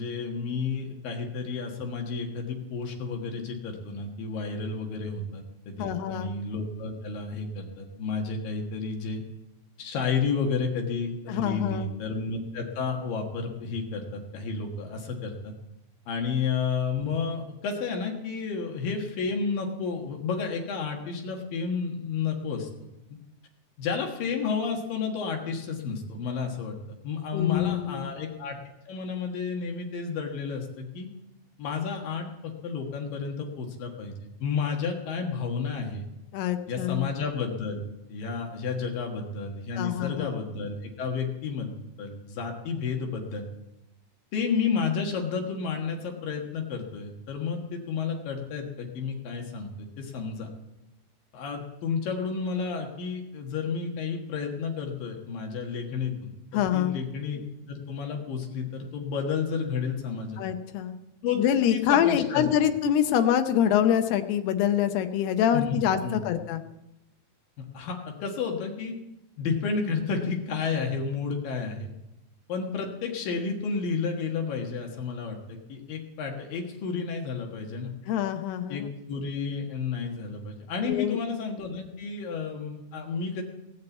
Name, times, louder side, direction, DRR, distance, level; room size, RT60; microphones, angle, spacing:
voice 1, 0.0-9.2 9.8-15.5 16.1-22.7 23.1-23.2 23.8-26.8 27.0-28.6 28.9-31.1 31.6-34.1 34.4-36.0 36.7-43.5 44.3-50.5 51.3-57.4 57.7-60.4 61.2-61.4 61.7-62.4 65.5-66.2 67.6-68.9 69.4-71.9 72.5-77.9 78.7-83.4, left 5 dB, 65° left, 2 dB, 2.9 m, -31 dB
voice 2, 5.8-6.3 11.3-11.9 27.3-28.1 36.3-37.1 39.7-40.3 56.5-57.0 60.4-61.0 61.4-66.6 78.1-78.9 80.8-81.2, left 10 dB, 80° left, 8 dB, 2.8 m, -25 dB
18.0 x 6.5 x 8.2 m, 0.93 s
omnidirectional pair, 4.9 m